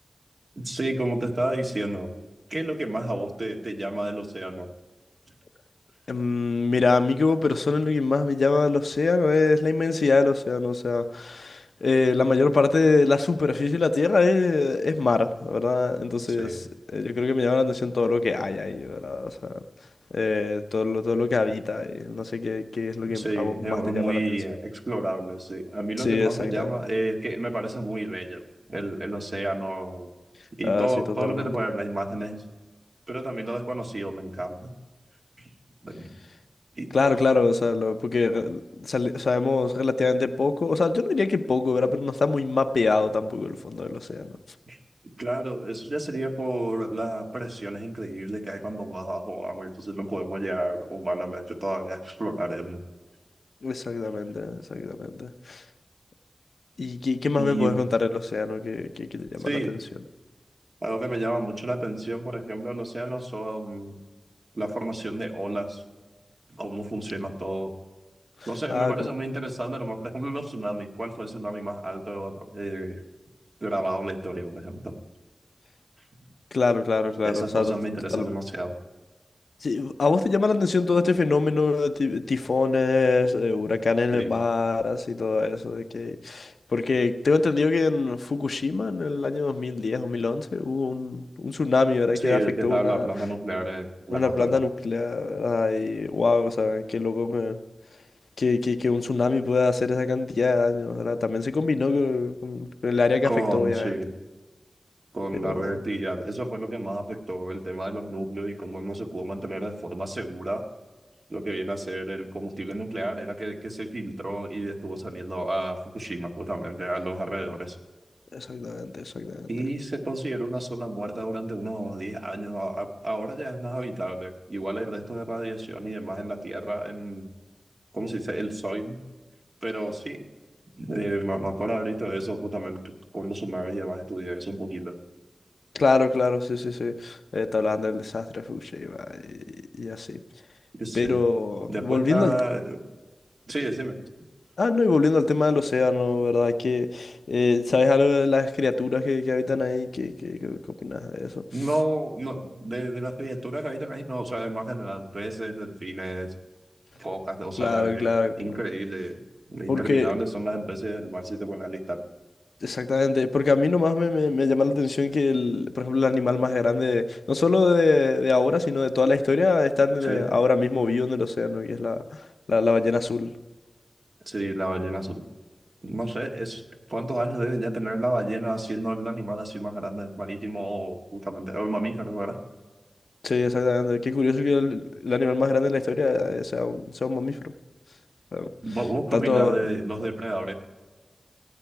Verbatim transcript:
Sí, como te estaba diciendo, ¿qué es lo que más a vos te, te llama del océano? Mm, Mira, a mí como persona lo que más me llama del océano es la inmensidad del océano. O sea, eh, la mayor parte de la superficie de la Tierra es, es mar, ¿verdad? Sí, Entonces, eh, yo creo que me llama la atención todo lo que hay ahí, ¿verdad? O sea, eh, todo lo, todo lo que habita ahí. No sé qué, qué es lo que sí, a vos es más te llama la muy atención. explorable, sí. A mí lo que Sí, más me llama exactamente. es que me parece muy bello el, el océano y Ah, sí, todo, todo lo que te totalmente. ponen las imágenes, pero también lo desconocido me encanta. Y, Claro, claro, o sea, lo- porque eh, sale- sabemos relativamente poco, o sea, yo no diría que poco, ¿verdad? Pero no está muy mapeado tampoco el fondo del océano. claro, eso ya sería por las presiones increíbles que hay cuando vas bajo agua, entonces no podemos llegar humanamente todavía a explorar eso. Exactamente, exactamente. ¿Y qué, qué más me Y puedes contar del océano que, que, que te llama la sí, atención? algo que me llama mucho la atención, por ejemplo, en el océano son la formación de olas, cómo funciona todo. No sé, me Ah, parece muy co- interesante, como, por ejemplo, los tsunamis. ¿Cuál fue el tsunami más alto eh, grabado en la historia, por ejemplo? claro, claro, claro, o Esas sea, cosas me to- interesan totalmente. demasiado. Sí, ¿a vos te llama la atención todo este fenómeno de ti- tifones, eh, huracanes en el Sí, mar, así todo eso? De que... Porque tengo entendido que en Fukushima, en el año dos mil diez, dos mil once, hubo un, un tsunami, ¿verdad? sí, Que el que afectó está en la una, planta nuclear es una planta lamentable. nuclear. Ay, wow, o sea, qué loco me- que, que, que un tsunami pueda hacer esa cantidad de daño, ¿verdad? También se combinó con, con- con el área que afectó, Con, sí, obviamente. con la Pero, reactividad. Eso fue lo que más afectó el tema de los núcleos y cómo no se pudo mantener de forma segura lo que viene a ser el combustible nuclear, era que, que se filtró y estuvo saliendo a Fukushima, justamente a los alrededores. exactamente, exactamente. Y se consideró una zona muerta durante unos diez años. A- a- Ahora ya es más habitable. Igual el resto de radiación y demás en la Tierra, en, ¿cómo se dice? El soil. Pero sí, eh, me me acuerdo ahorita de eso justamente con los humanos y demás estudié eso un poquito. Claro, claro, sí, sí, sí. Eh, Está hablando del desastre de Fukushima y, y así. Y sí. Pero Después volviendo al... está... Sí, decime. Ah, no, y volviendo al tema del océano, ¿verdad? Que, eh, ¿sabes algo de las criaturas que, que habitan ahí? ¿Qué, qué, qué- qué opinas de eso? No, no, de, de las criaturas que habitan ahí no, o sea, además general, peces, delfines, focas, o Claro, sea, eh, claro. increíble, interminables Porque son las especies del mar si te pones a listar. exactamente, porque a mí nomás me, me, me llama la atención que, el, por ejemplo, el animal más grande, no solo de, de ahora, sino de toda la historia, está en, Sí, eh, ahora mismo vivo en el océano, y es la, la, la ballena azul. sí, la ballena azul. No sé, es, ¿cuántos años debe ya tener la ballena siendo el animal así más grande marítimo o justamente, o el mamífero, ¿verdad? Sí, exactamente. Qué curioso que el, el animal más grande de la historia eh, sea un, sea un mamífero. Bueno, ¿Vos, vos qué opinás de tanto, los depredadores?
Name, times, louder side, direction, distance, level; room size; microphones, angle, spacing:
voice 1, 0.5-2.1 2.5-4.7 16.4-16.6 23.0-28.4 28.7-30.1 30.6-32.4 33.1-34.7 35.4-35.5 35.8-36.1 36.7-36.9 44.7-44.8 45.2-52.8 57.4-57.7 59.4-59.7 60.8-64.0 64.5-65.8 66.5-67.7 68.5-73.0 73.6-74.9 77.2-78.7 84.1-84.4 92.2-94.6 103.2-104.1 105.1-110.6 111.3-117.8 119.5-127.3 127.9-129.0 129.6-130.2 130.8-134.9 140.7-141.2 141.7-142.8 143.5-144.0 151.5-156.3 157.0-158.0 158.4-159.2 159.5-162.0 170.0-170.2 174.3-175.2 175.8-176.6 176.9-182.4 188.6-190.5, right 1 dB, 55° right, 1.7 m, -31 dB
voice 2, 6.1-16.6 16.9-19.6 20.1-24.4 26.0-26.7 30.6-31.5 36.9-44.4 53.6-55.6 56.8-59.8 68.7-69.1 76.5-77.8 78.1-78.3 79.6-93.1 94.1-97.6 98.4-103.9 105.3-105.8 118.3-119.5 135.7-140.2 140.9-142.3 144.6-151.4 157.6-158.5 159.7-160.1 162.6-173.3 183.2-187.5 188.3-188.5 189.1-189.7, left 3 dB, 90° left, 0.6 m, -24 dB
17.0 x 9.1 x 4.6 m
wide cardioid pair, 50°, 0 cm